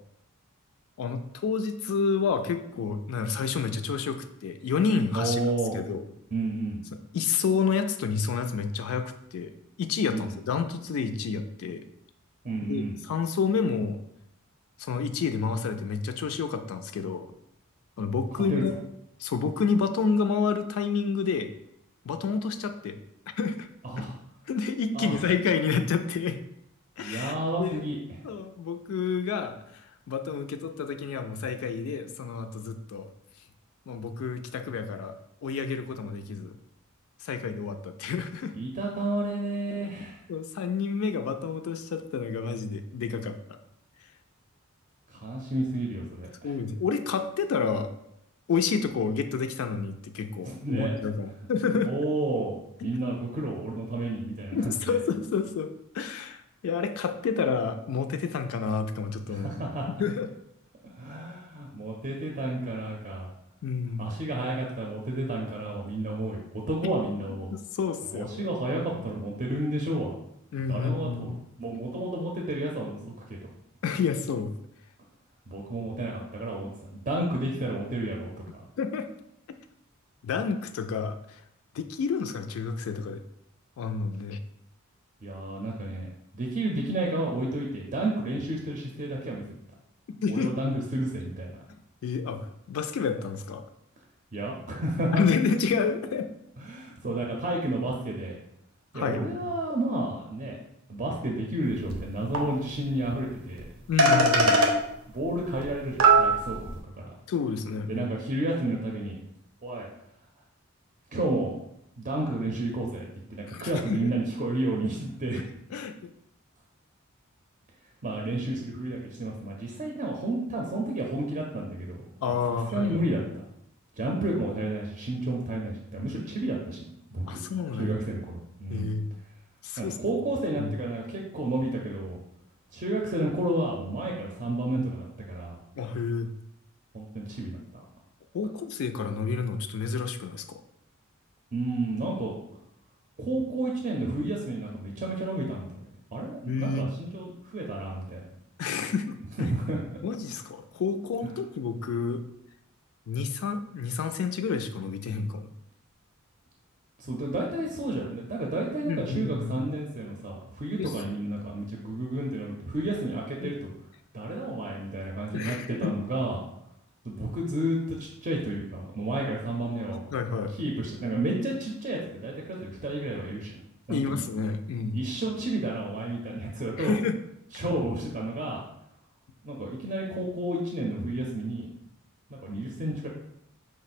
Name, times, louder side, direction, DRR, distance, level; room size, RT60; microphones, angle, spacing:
voice 1, 1.0-5.4 5.7-6.0 7.1-9.5 9.8-11.8 12.7-14.0 14.8-17.3 18.0-18.7 19.2-21.5 22.1-23.0 23.4-23.7 24.0-24.1 24.5-26.4 27.0-27.9 28.2-33.1 33.9-35.2 35.4-36.6 37.2-38.5 40.3-43.6 46.4-47.9 48.5-51.9 54.5-59.5 59.9-60.3 63.6-64.1 67.5-68.5 70.5-71.4 73.8-74.5 78.8-79.1 80.2-81.4 81.7-83.2 83.8-84.4 90.1-90.5 92.0-93.7 95.1-96.3 98.9-99.4 103.9-104.7 107.3-108.1 113.4-114.1 115.7-116.1 122.2-122.9 127.3-127.9 128.7-129.1 129.6-130.0 130.6-130.7 135.8-136.3 138.3-140.6 146.5-146.9 148.6-149.2 150.0-152.2 153.1-155.5 158.9-159.6 160.8-160.9 163.4-163.5 165.3-165.9 170.1-170.5 173.9-175.0 176.8-177.2, left 5 dB, 80° left, 7 dB, 0.3 m, -29 dB
voice 2, 5.1-5.8 6.3-6.8 10.0-10.3 12.4-13.0 18.5-18.6 23.8-24.1 24.9-25.2 27.0-28.0 38.5-40.2 45.1-46.5 50.4-50.9 51.9-55.0 59.3-59.9 60.8-63.3 64.0-67.5 68.0-70.1 70.7-73.4 75.5-78.6 85.2-86.1 86.3-89.4 90.3-91.6 94.3-95.2 96.6-98.4 98.9-100.6 100.9-103.6 104.4-104.7 105.1-106.7 107.0-107.1 107.9-109.2 109.6-109.9 111.1-111.5 112.0-115.5 118.0-122.0 122.3-123.4 124.0-127.4 127.7-128.9 129.8-132.2 132.7-135.6 136.9-137.8 141.5-142.3 143.2-148.2 149.4-149.8 157.0-163.7 164.1-166.4 167.0-170.0 170.6-173.6 173.9-174.2 174.9-177.0 177.5-178.6 179.4-181.7 182.3-183.1, right 1 dB, 40° right, 0 dB, 0.5 m, -31 dB
sound 1, 101.9-102.0 102.3-102.4 103.6-103.7 104.0-104.7 105.6-105.7 106.0-106.7, right 2 dB, 90° right, 0.8 m, -19 dB
5.0 x 2.1 x 4.1 m, 0.78 s
head